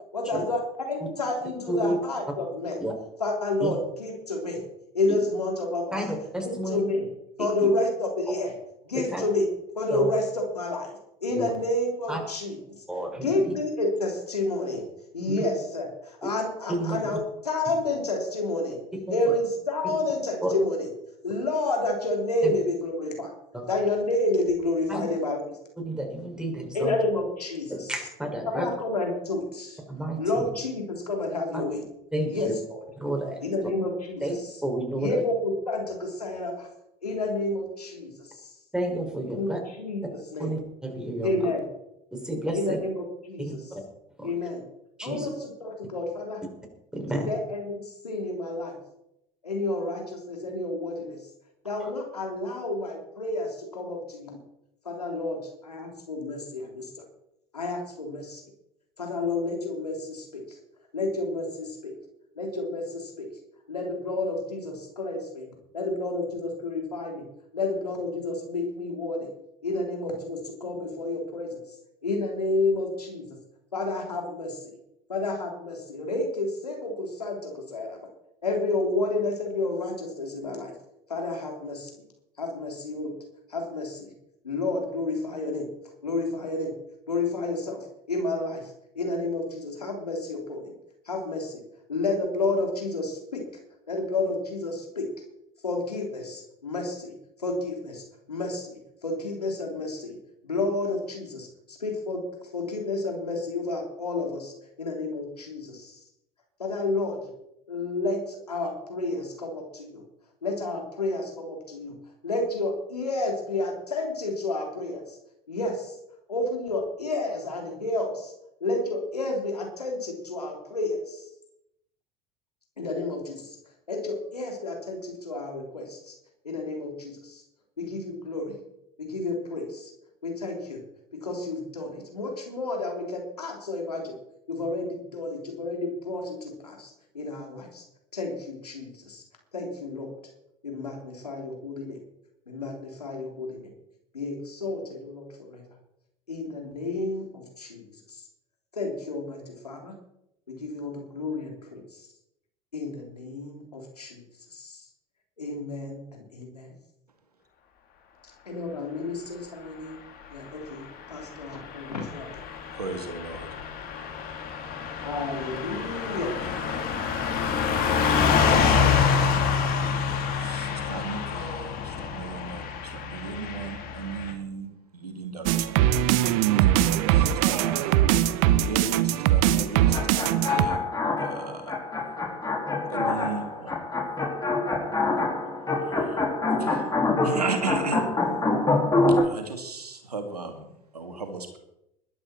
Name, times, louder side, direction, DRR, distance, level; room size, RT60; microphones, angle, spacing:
voice 1, 0.1-0.6 0.9-2.8 3.2-4.6 4.9-5.9 6.4-7.1 7.4-8.5 8.8-9.4 9.7-12.6 13.1-14.8 15.1-18.8 19.1-20.9 21.2-23.3 23.7-25.4 26.7-27.9 28.5-29.8 30.2-31.8 32.3-32.8 33.4-34.6 35.0-36.7 37.0-38.1 39.3-40.5 41.2-41.6 42.5-43.6 44.2-44.6 45.0-46.4 47.2-48.7 49.4-51.2 51.6-54.4 54.8-56.9 57.5-58.4 59.0-60.4 60.9-61.9 62.4-63.2 63.7-65.5 65.7-67.2 67.5-69.3 69.6-71.6 72.0-73.2 73.7-74.6 75.1-78.0 78.4-80.7 81.1-81.9 82.4-83.1 83.5-84.1 84.4-85.7 86.0-86.7 87.1-87.8 88.1-88.6 88.9-90.7 91.1-91.6 91.9-93.4 93.9-95.1 95.6-97.1 97.4-98.7 99.0-100.2 100.4-102.2 102.5-104.5 104.8-105.9 106.6-107.2 107.7-110.0 110.4-111.9 112.2-115.0 115.5-115.9 116.3-118.3 118.6-121.2 122.8-123.5 123.9-126.1 126.4-127.4 127.8-128.5 129.0-129.9 130.2-130.8 131.2-134.1 134.5-137.8 138.1-139.2 139.5-140.1 140.6-142.0 142.5-143.7 144.1-145.6 146.3-147.8 148.7-149.9 150.5-151.8 152.7-154.2 154.5-154.8 155.4-156.7 158.5-160.0 160.3-162.4 165.0-166.3, left 2 dB, 90° left, 1 dB, 3.4 m, -30 dB
voice 2, 5.9-6.8 7.6-7.7 9.1-9.2 9.9-10.1 11.4-11.5 12.1-12.2 12.9-13.4 15.3-15.5 16.7-17.0 19.1-19.3 20.4-20.5 22.4-22.5 23.5-23.7 24.9-25.0 25.8-26.9 27.7-28.7 29.9-30.5 31.5-31.6 32.1-32.5 33.0-33.4 34.2-34.4 34.6-35.2 38.7-39.6 40.4-41.3 42.1-42.8 43.4-43.8 44.2-44.3 45.0-45.3 46.9-47.3 51.8-51.9, right 1 dB, 5° right, 2 dB, 5.9 m, -31 dB
Car passing by / Truck, 161.3-174.3, left 6 dB, 50° left, 3.6 m, -27 dB
voice 3, 162.7-163.5 166.4-166.9 168.2-169.5 170.4-176.3 176.7-177.9 178.6-180.8 181.2-181.7 182.9-183.7 186.6-186.8 187.2-188.1 189.2-190.7 190.9-191.6, right 4 dB, 90° right, 6 dB, 2.2 m, -35 dB
sound 1, 175.5-180.7, right 12 dB, 65° right, 0.9 m, -21 dB
sound 2, 179.9-189.2, left 2 dB, 20° left, 4.8 m, -26 dB
20.5 x 12.0 x 4.4 m, 0.83 s
hypercardioid pair, 70°, 19 cm